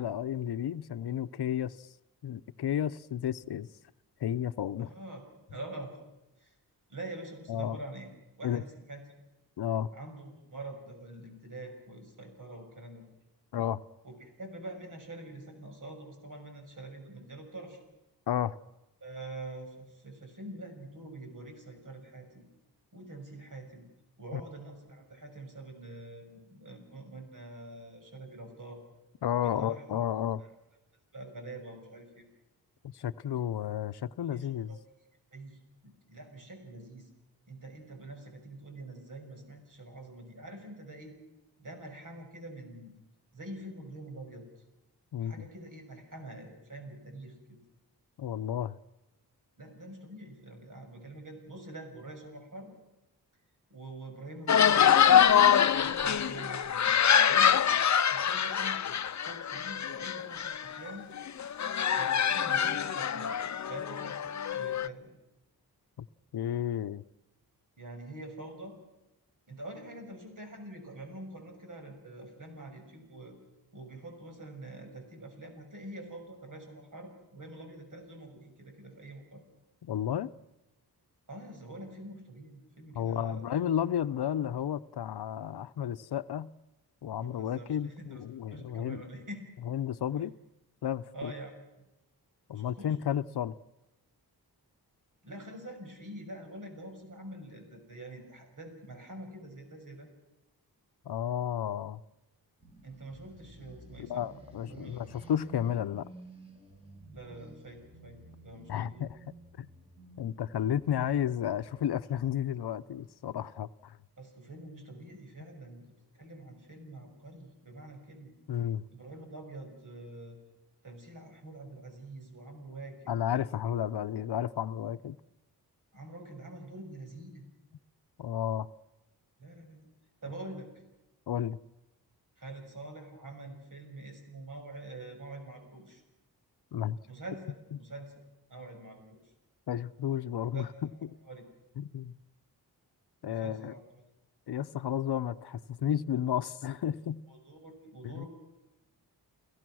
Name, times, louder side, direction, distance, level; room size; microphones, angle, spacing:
voice 1, 0.0-1.9 2.2-3.7 4.2-4.9 7.5-7.8 8.4-8.6 9.6-9.9 13.5-13.8 18.3-18.5 24.3-24.4 29.2-30.4 32.9-34.8 45.1-45.3 48.2-48.8 66.0-66.1 66.3-67.0 79.8-80.3 82.9-86.5 87.0-89.0 89.7-90.3 90.8-91.3 92.5-93.5 101.1-102.0 104.0-106.1 108.7-109.7 110.2-114.0 118.5-118.9 123.1-125.2 128.2-128.7 131.3-131.6 136.7-137.0 139.7-140.9 141.8-142.1 143.2-143.7 144.5-147.2 148.2-148.3, left 10 dB, 80° left, 0.8 m, -32 dB
voice 2, 4.8-5.2 5.5-6.0 6.4-6.5 6.9-8.1 8.4-9.0 9.9-13.0 14.0-17.8 19.0-22.4 22.9-23.9 24.2-28.8 29.4-29.8 31.1-32.3 34.3-34.8 35.3-37.1 37.5-41.1 41.6-42.9 43.3-44.5 45.2-47.6 49.6-52.7 53.7-55.3 55.8-56.9 57.3-59.0 59.2-61.1 61.9-63.3 63.6-65.1 67.8-68.8 69.5-73.4 73.7-79.4 81.3-83.5 87.2-88.2 88.5-89.4 91.1-91.8 92.5-93.0 95.2-100.1 102.8-104.3 104.7-105.1 107.1-109.1 114.2-115.8 116.2-118.3 118.9-120.4 120.8-123.2 125.9-127.4 129.4-129.9 130.2-130.7 132.4-136.0 137.1-138.1 138.5-139.3 140.5-140.7 141.2-141.4 143.2-143.8 147.3-148.3, right 2 dB, 50° right, 6.6 m, -45 dB
sound 1, 54.5-60.9 61.2-64.9, left 8 dB, 45° left, 0.7 m, -25 dB
sound 2, 102.6-113.4, right 2 dB, 15° right, 6.1 m, -53 dB
29.5 x 16.5 x 6.3 m
cardioid pair, 85°, 39 cm